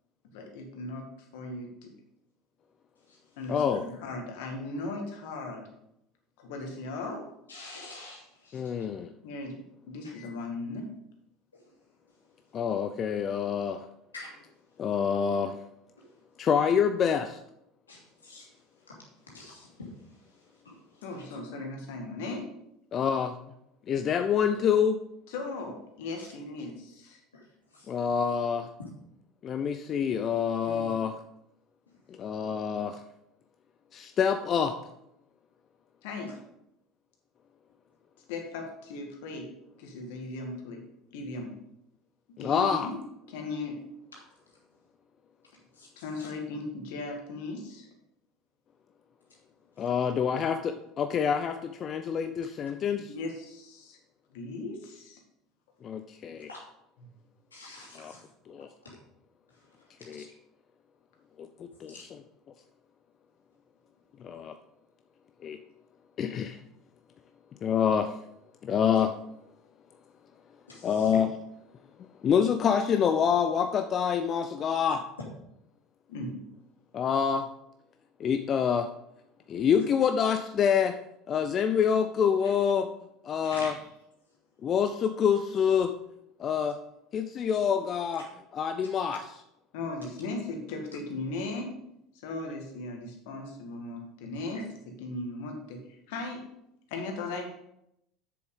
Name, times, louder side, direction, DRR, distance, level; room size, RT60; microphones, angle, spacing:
voice 1, 0.2-1.9 3.4-5.7 6.4-7.2 9.2-9.6 9.9-10.9 21.0-22.5 25.3-27.2 30.6-31.0 36.0-36.4 38.3-39.5 39.8-40.8 41.1-41.5 42.4-43.0 43.3-43.8 46.0-47.9 53.0-54.0 54.3-55.2 57.0-57.1 76.1-76.4 89.7-91.8 92.1-96.4 96.9-97.4, left 2 dB, 65° left, 2 dB, 2.0 m, -37 dB
voice 2, 3.5-3.8 8.5-9.1 12.5-13.8 14.8-15.5 16.4-17.4 22.9-23.3 23.9-25.0 27.9-28.7 29.4-31.2 32.1-33.0 33.9-34.8 42.4-42.9 49.8-53.1 55.8-56.5 57.9-58.1 58.5-58.7 60.0-60.2 61.4-62.2 64.2-64.5 65.4-65.6 66.2-66.6 67.6-68.1 68.6-69.1 70.8-71.3 72.2-75.0 76.9-77.5 78.2-78.9 79.5-81.0 81.3-82.9 83.2-83.7 84.6-85.9 86.4-86.8 87.1-88.3 88.5-89.4, left 7 dB, 40° left, 8 dB, 0.6 m, -27 dB
voice 3, 7.5-8.6 14.1-14.3 17.9-18.4 19.3-19.9 20.6-20.7 27.8-27.9 45.8-45.9 46.2-46.3 56.5-56.6 57.5-58.2 61.9-62.0 70.7-71.1 83.4-83.7, left 2 dB, 90° left, -3 dB, 2.8 m, -45 dB
7.8 x 7.0 x 5.2 m, 0.80 s
hypercardioid pair, 70°, 0 cm